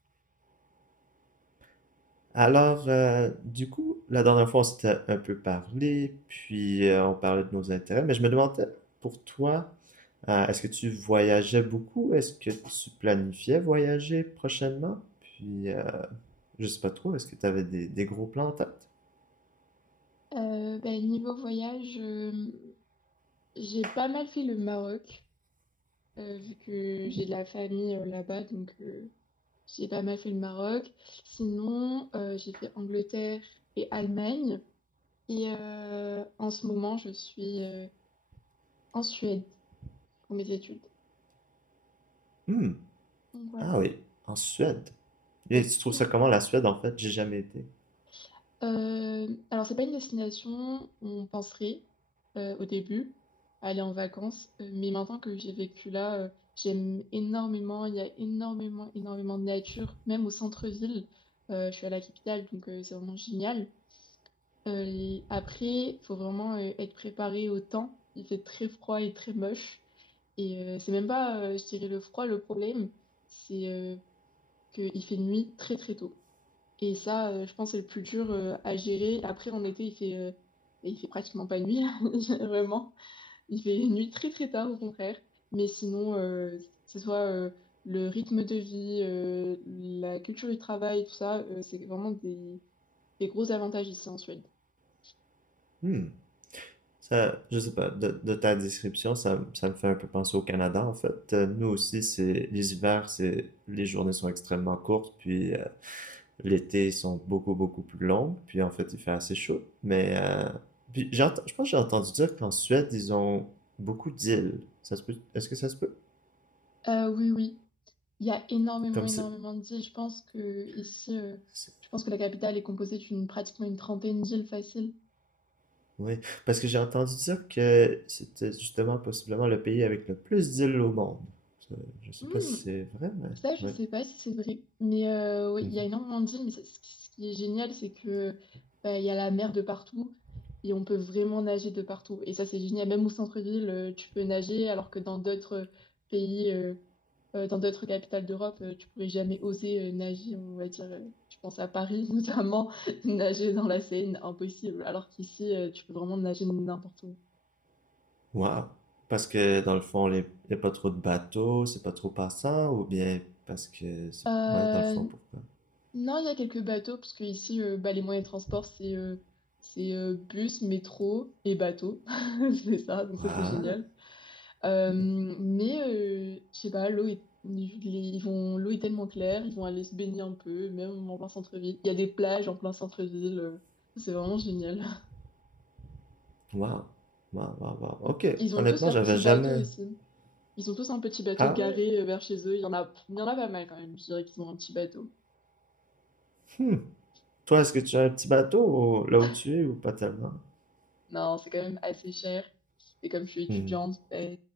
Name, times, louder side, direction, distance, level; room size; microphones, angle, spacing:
voice 1, 2.3-8.7 9.0-9.6 10.3-15.0 15.2-16.1 16.6-18.7 23.8-24.0 27.1-27.2 42.5-42.7 43.6-43.9 44.3-44.8 45.5-47.7 95.8-96.1 96.5-96.7 97.1-110.6 110.9-113.4 113.8-114.6 114.9-115.9 118.9-119.2 121.6-121.7 126.0-131.3 131.7-133.7 135.6-135.7 158.3-158.7 159.1-163.2 163.5-164.2 164.5-165.0 173.2-173.7 186.5-186.8 187.3-189.7 191.4-191.8 196.6-196.8 197.5-200.4 203.5-203.8, right 2 dB, 20° right, 1.0 m, -28 dB
voice 2, 20.3-22.7 23.6-25.2 26.2-29.1 29.7-34.6 35.3-37.9 38.9-39.5 40.3-40.8 43.3-43.7 45.5-45.6 45.9-46.0 48.1-51.8 52.3-53.1 53.6-61.1 61.5-63.7 64.7-69.8 70.4-72.9 73.3-74.0 74.7-76.1 76.8-80.4 80.8-85.2 85.5-87.5 87.8-92.6 93.2-94.4 116.8-117.6 118.2-121.4 121.9-125.0 132.2-132.6 133.4-138.4 138.8-140.1 140.6-145.9 146.1-146.8 147.3-151.1 151.4-157.2 164.3-165.2 165.9-169.2 169.6-183.6 184.0-185.0 188.0-190.0 190.6-195.1 199.2-199.3 201.1-202.5 203.0-204.4, left 3 dB, 15° left, 0.4 m, -33 dB
9.6 x 5.6 x 4.5 m
cardioid pair, 55°, 41 cm